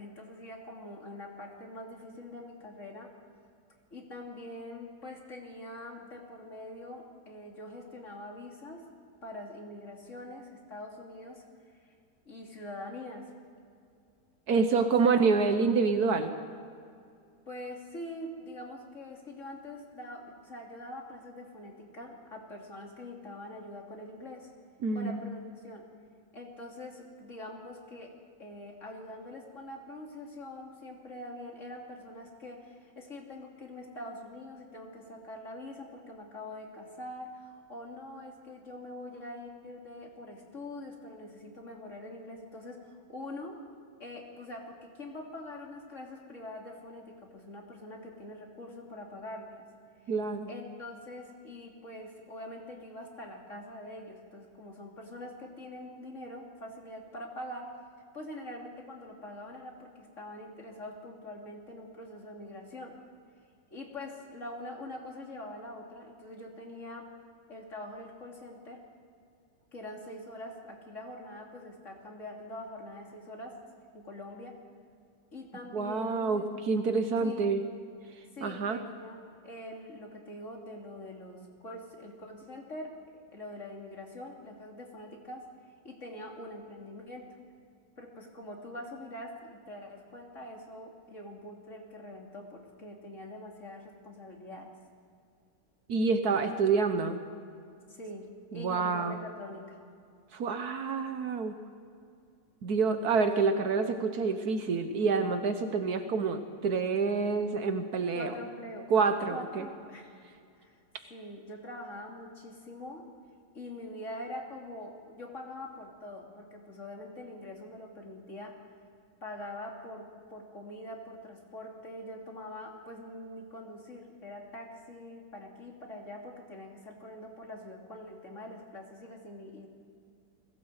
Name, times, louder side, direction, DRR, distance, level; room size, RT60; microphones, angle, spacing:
voice 1, 0.0-3.1 3.9-8.8 9.2-11.4 11.8-11.9 12.2-13.3 14.5-15.1 17.5-24.5 24.9-25.9 26.3-28.1 28.4-43.6 44.0-49.7 50.5-57.7 58.1-62.9 63.7-67.0 67.5-68.8 69.7-73.6 73.9-74.5 75.3-76.4 77.2-77.4 78.3-82.9 83.3-85.4 85.8-87.3 88.0-94.7 97.9-99.8 108.1-108.9 109.3-110.1 110.6-110.8 111.1-113.0 113.5-118.5 119.2-129.7, left 1 dB, 50° left, 0 dB, 3.2 m, -44 dB
voice 2, 14.5-16.3 24.8-25.2 50.1-50.5 75.7-77.6 78.4-78.8 95.9-97.2 98.5-99.2 100.3-101.6 102.6-108.3 108.9-109.7, right 4 dB, 75° right, 8 dB, 1.6 m, -27 dB
20.5 x 17.0 x 8.0 m, 2.4 s
omnidirectional pair, 1.7 m